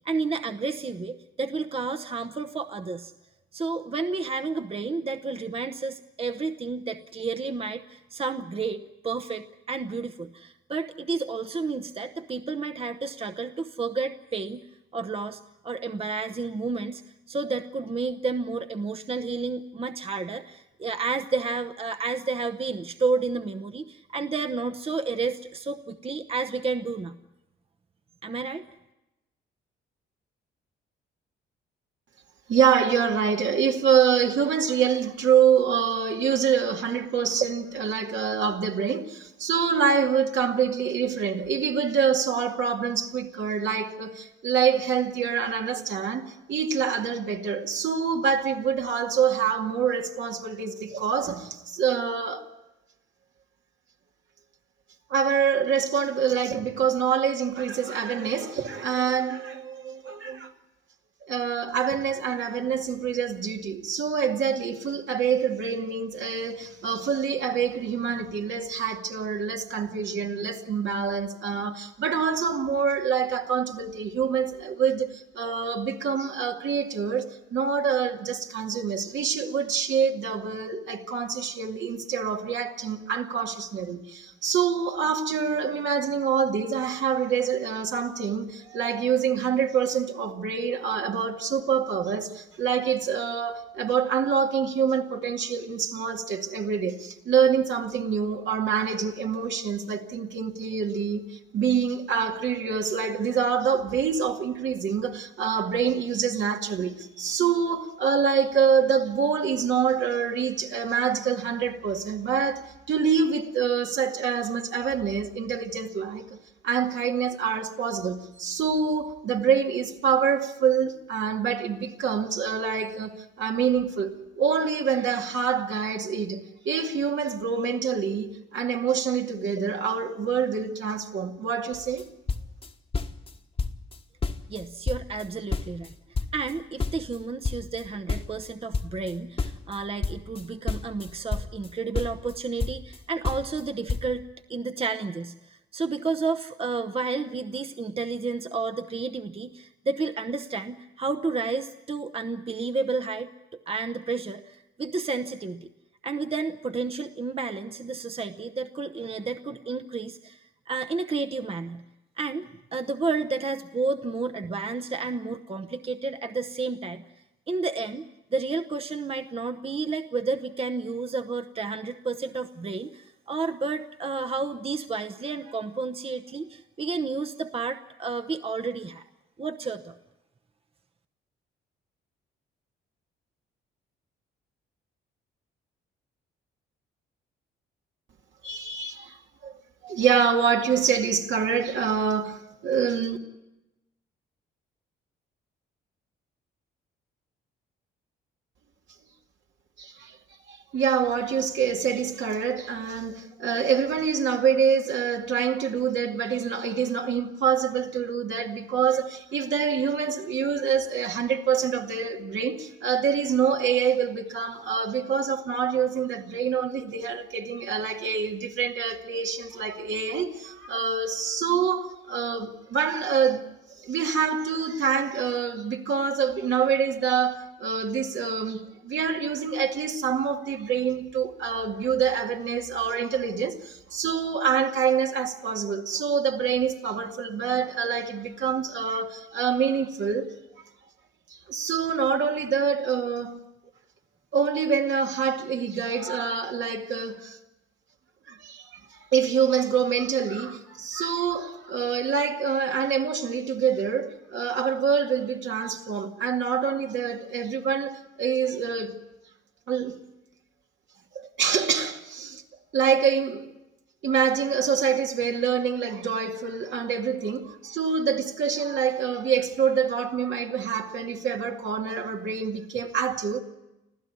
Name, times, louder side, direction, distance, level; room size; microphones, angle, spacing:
voice 1, 0.0-3.1 3.5-14.6 14.9-17.0 17.3-27.2 28.2-28.6 134.5-135.9 136.3-144.2 144.5-153.3 153.7-155.7 156.0-160.4 160.7-161.8 162.2-167.0 167.5-179.0 179.4-180.0, right 4 dB, 30° right, 0.9 m, -31 dB
voice 2, 32.5-52.5 55.1-60.5 61.2-116.4 116.6-132.1 188.4-189.2 189.4-189.6 189.8-193.2 199.8-200.2 200.5-223.5 223.8-240.7 241.3-243.4 244.3-247.4 248.3-259.0 259.7-260.0 261.1-262.4 262.7-263.5 264.0-273.4, right 7 dB, 70° right, 2.2 m, -26 dB
sound 1, 131.7-132.0 132.3-133.3 133.6-134.0 134.2-135.9 136.1-139.1 139.4-141.7 141.9-143.0 143.2-143.6 143.9-144.1, left 4 dB, 30° left, 1.3 m, -30 dB
25.5 x 15.0 x 9.5 m
cardioid pair, 90°, 20 cm